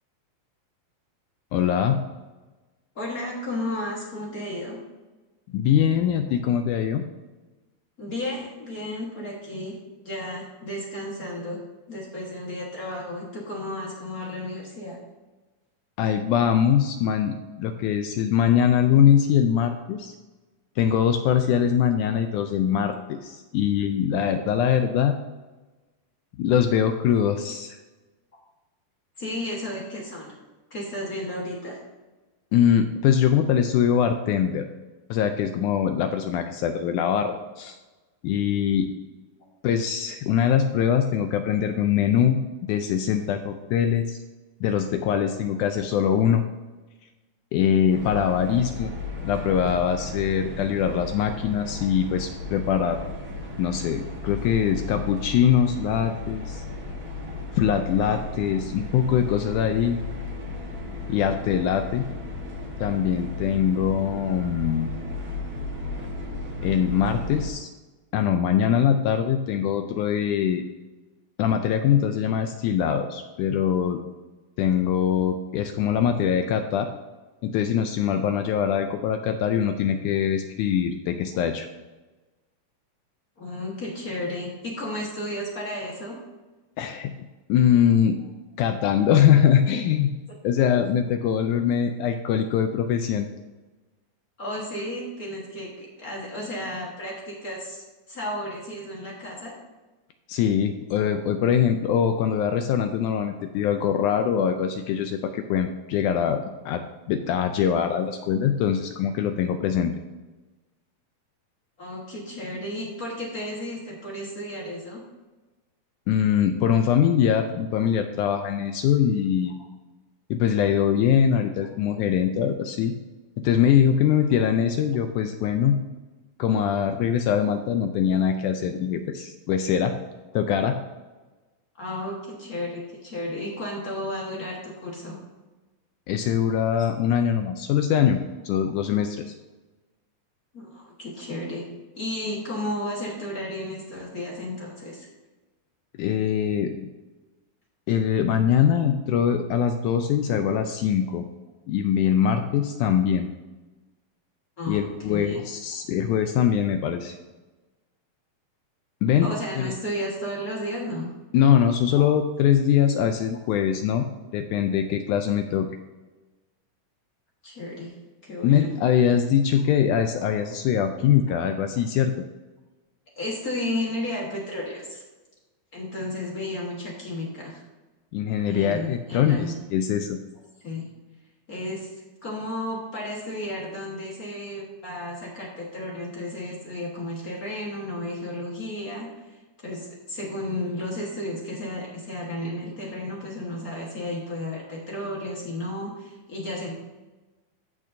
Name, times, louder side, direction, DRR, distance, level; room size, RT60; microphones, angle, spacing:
voice 1, 1.5-2.0 5.5-7.0 16.0-20.1 20.8-25.1 26.4-27.8 32.5-34.7 35.1-37.8 38.2-38.9 39.6-42.4 42.7-44.2 44.6-46.4 47.5-48.9 49.2-53.0 53.6-56.6 57.5-60.0 61.1-62.0 62.8-64.9 66.6-67.7 68.1-70.6 71.4-74.0 74.6-76.9 77.4-81.7 86.8-87.1 87.5-88.2 88.6-90.1 90.4-93.3 100.3-106.4 106.7-106.8 107.1-109.9 116.1-119.6 120.3-122.9 123.4-125.8 126.4-129.9 130.3-130.8 136.1-139.2 146.0-146.9 147.9-151.2 151.7-153.3 154.7-157.2 159.0-159.7 161.3-164.0 164.3-165.7 168.4-172.1 178.1-180.2, left 9 dB, 85° left, 6 dB, 1.8 m, -22 dB
voice 2, 2.9-4.8 8.0-9.7 10.0-11.6 11.9-15.0 28.3-28.4 29.2-30.3 30.7-31.8 83.4-86.2 94.4-99.5 111.8-115.0 131.8-135.2 140.5-141.6 141.9-145.1 154.6-155.4 159.2-161.1 167.4-167.9 168.2-168.7 173.2-175.0 175.7-177.6 178.5-179.5 180.6-180.8 181.5-181.9 182.2-196.7, left 1 dB, 55° left, -3 dB, 1.0 m, -33 dB
sound 1, 47.9-67.5, left 3 dB, 55° right, 0.9 m, -35 dB
15.0 x 6.2 x 2.7 m, 1.2 s
omnidirectional pair, 4.1 m